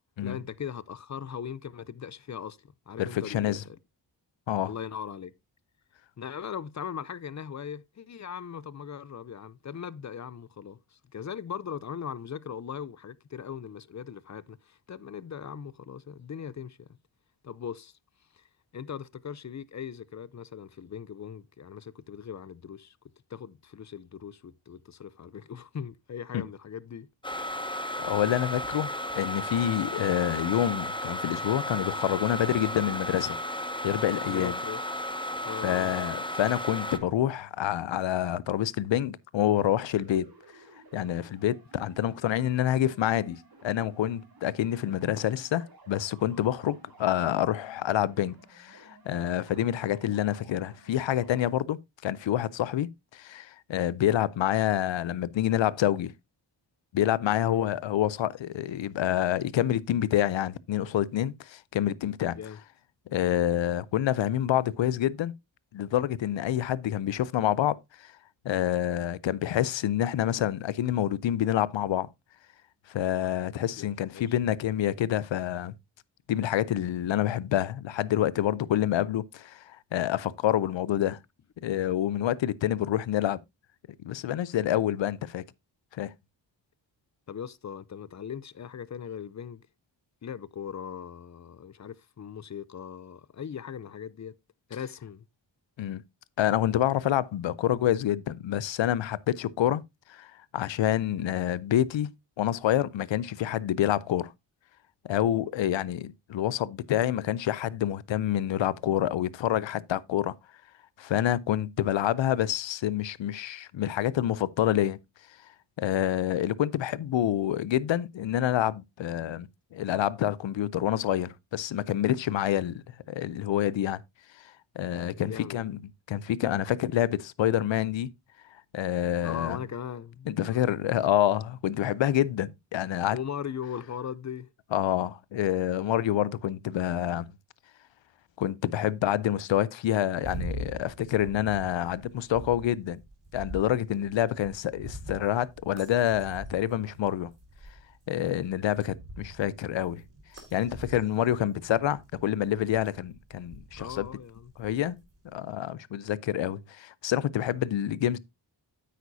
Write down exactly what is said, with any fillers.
لا امم. انت كده هتأخرها ويمكن ما تبدأش فيها اصلا، عارف انت بيرفكشنزم. ال... الله اه. ينور عليك. انما بقى لو بتتعامل مع الحاجة كأنها هواية، ايه يا عم طب ما اجرب يا عم، طب ما ابدأ يا عم وخلاص. كذلك برضه لو اتعاملنا مع المذاكرة والله وحاجات كتيرة قوي من المسؤوليات اللي في حياتنا، طب ما نبدأ يا عم وخلاص يعني الدنيا هتمشي يعني. طب بص، انت ما تفتكرش ليك اي ذكريات مثلا في البينج بونج؟ يعني مثلا كنت بتغيب عن الدروس، كنت بتاخد فلوس الدروس وت- وتصرفها على البينج بونج اي حاجه من الحاجات دي؟ هو اللي انا فاكره ان في آه، يوم كان في الاسبوع كانوا بيخرجونا بدري جدا من المدرسه غير باقي يا الايام. نهار اسود. ف... اه. فانا كنت بروح ع- على ترابيزه البنج وما بروحش البيت. يعني في البيت عندنا مقتنعين ان انا هاجي في ميعادي، انا ما كنت اكني في المدرسه لسه، بس كنت بخرج آه، اروح العب بنج. آه، فدي من الحاجات اللي انا فاكرها. في حاجه تانية برضو، كان في واحد صاحبي آه، بيلعب معايا لما بنيجي نلعب زوجي. بيلعب معايا هو هو صع... يبقى يكمل التيم بتاعي، يعني اتنين قصاد اتنين يكمل التيم بتاعي. جامد. آه كنا فاهمين بعض كويس جدا، لدرجة ان اي حد كان بيشوفنا مع بعض آه كان بيحس ان احنا مثلا اكن مولودين بنلعب مع بعض. فتحس ان جامد كان في فشخ. بينا كيمياء كده. ف دي من الحاجات اللي انا بحبها لحد دلوقتي برضو، كل ما اقابله آه افكره بالموضوع ده. آه ومن وقت للتاني بنروح نلعب، بس بقناش زي الاول بقى، انت فاكر؟ فاهم. طب يا اسطى انت ما اتعلمتش اي حاجه تانية غير البينج؟ لعب كوره، مش عارف موسيقى، اي حاجه من الحاجات ديت، رسم؟ مم. انا كنت بعرف العب كوره كويس جدا، بس انا ما حبيتش الكوره عشان آه، بيتي وانا صغير ما كانش في حد بيلعب كوره، او آه، يعني الوسط بتاعي ما كانش حد مهتم انه يلعب كوره او يتفرج حتى على الكوره. فانا كنت بلعبها بس مش مش من الحاجات المفضله ليا. آه، اللي كنت بحبه جدا ان انا العب آه، الالعاب بتاع الكمبيوتر وانا صغير، بس ما كملتش معايا ال- الهوايه دي يعني. آه كان في جامد. كام كان في كام انا فاكر لعبة سبايدر مان دي. اه وانا آه كمان. انت فاكر؟ اه كنت بحبها جدا يعني قعدت. وماريو والحوارات دي. آه, اه ماريو برضه كنت ب... كنت بحب اعدي المستويات فيها، يعني افتكر ان انا عديت مستوى قوي جدا، يعني لدرجة ان اللعبة كانت س- استرعت، ولا ده تقريبا مش ماريو. آه ان اللعبة كانت مش فاكر قوي. يعني انت فاكر ان ماريو كان بيتسرع ده كل ما الليفل يعلى كان كان الشخصيات اه بت... يا عم. هي آه مش متذكر قوي. بس انا كنت بحب الجيمز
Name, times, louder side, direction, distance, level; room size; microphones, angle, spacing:
voice 1, 0.2-3.8 4.6-5.3 6.2-16.9 17.4-17.9 18.3-18.4 18.7-23.0 23.3-27.1 34.2-34.9 35.4-35.9 57.4-57.6 62.3-62.6 73.2-73.3 73.8-74.2 87.3-89.7 90.2-94.3 94.7-95.2 125.1-125.6 129.2-130.7 133.1-134.5 153.8-154.5, left 8 dB, 40° left, 0.5 m, -39 dB
voice 2, 3.0-3.6 4.5-4.7 26.3-26.4 28.0-28.9 29.2-33.4 33.8-34.5 35.6-40.3 40.9-56.1 56.9-62.4 63.1-65.3 65.7-68.1 68.4-72.1 72.9-75.7 76.3-81.2 81.6-83.4 84.0-85.4 86.0-86.1 95.8-96.0 96.4-99.8 100.1-102.1 102.4-104.3 105.0-110.3 111.0-115.0 115.8-124.0 124.3-125.8 126.1-128.1 128.7-129.6 130.3-133.2 134.7-137.3 138.4-143.0 143.3-147.3 148.1-150.0 150.5-154.1 154.6-155.0 155.3-158.2, left 12 dB, 85° left, 0.6 m, -27 dB
sound 1, 27.2-37.0, left 1 dB, 10° left, 0.9 m, -34 dB
sound 2, 39.4-51.5, right 2 dB, 55° right, 3.0 m, -55 dB
sound 3, 140.2-155.3, right 1 dB, 35° right, 3.7 m, -44 dB
9.3 x 8.3 x 2.7 m
wide cardioid pair, 65°, 44 cm